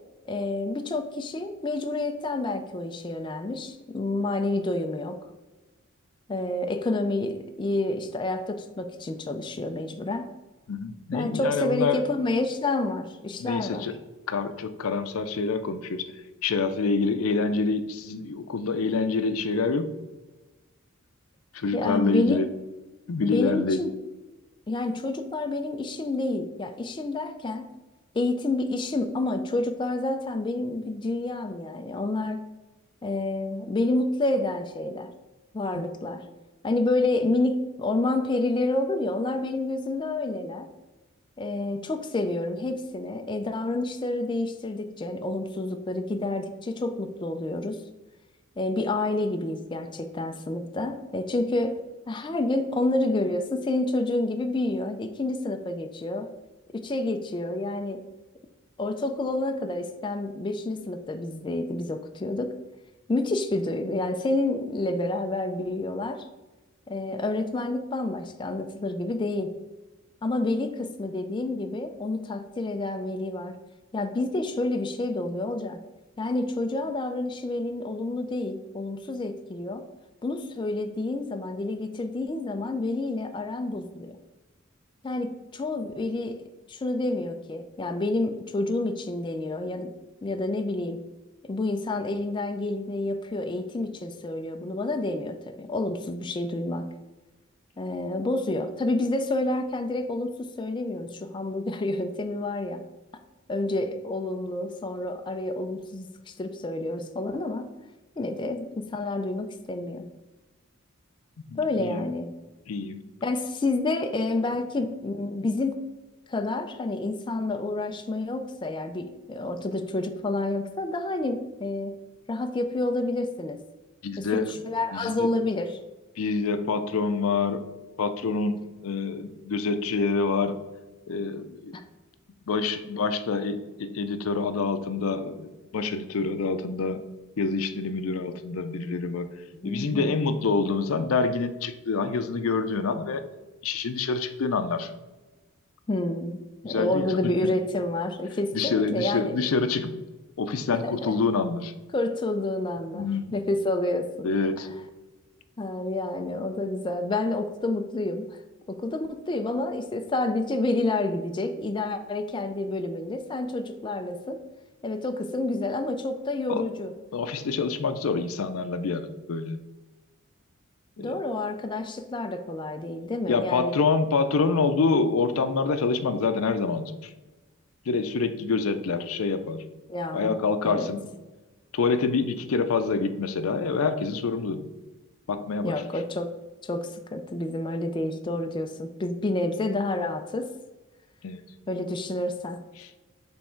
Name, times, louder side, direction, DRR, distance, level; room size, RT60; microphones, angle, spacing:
voice 1, 0.3-5.2 6.3-10.3 11.1-13.9 21.7-22.5 23.2-24.0 24.7-27.7 28.1-32.4 33.0-35.1 35.5-36.3 36.6-40.7 41.4-47.8 48.6-51.8 52.1-56.3 56.7-58.0 58.8-62.6 63.1-66.3 66.9-69.5 70.2-73.6 73.9-75.8 76.2-79.9 80.2-84.2 85.0-89.9 90.2-91.0 91.4-96.9 97.8-102.8 103.5-107.7 108.2-110.1 111.6-112.3 113.2-115.9 116.3-122.0 122.3-123.6 124.2-125.8 131.7-131.8 139.5-140.2 145.9-149.4 150.7-151.1 151.9-154.3 155.6-158.4 158.7-164.4 164.8-166.9 171.0-173.8 179.9-180.4 180.6-180.9 185.6-186.3 186.6-190.5 191.7-192.6, left 2 dB, 20° left, 7 dB, 0.3 m, -29 dB
voice 2, 10.7-12.0 13.4-13.9 14.3-16.1 16.4-19.9 21.5-22.5 23.1-23.9 111.5-112.1 112.7-113.0 124.0-124.5 124.9-125.3 126.2-127.6 128.0-130.6 131.1-131.7 132.5-137.0 137.4-139.3 139.6-143.2 143.6-144.9 146.6-147.1 148.5-150.0 150.4-151.7 152.9-153.3 154.2-154.7 166.5-166.7 167.1-169.6 171.0-171.2 173.3-177.1 177.9-179.6 180.1-181.1 181.7-184.7 185.3-185.7 191.2-191.4 192.8-192.9, left 4 dB, 85° left, 10 dB, 0.5 m, -26 dB
6.4 x 3.4 x 4.4 m, 1.2 s
head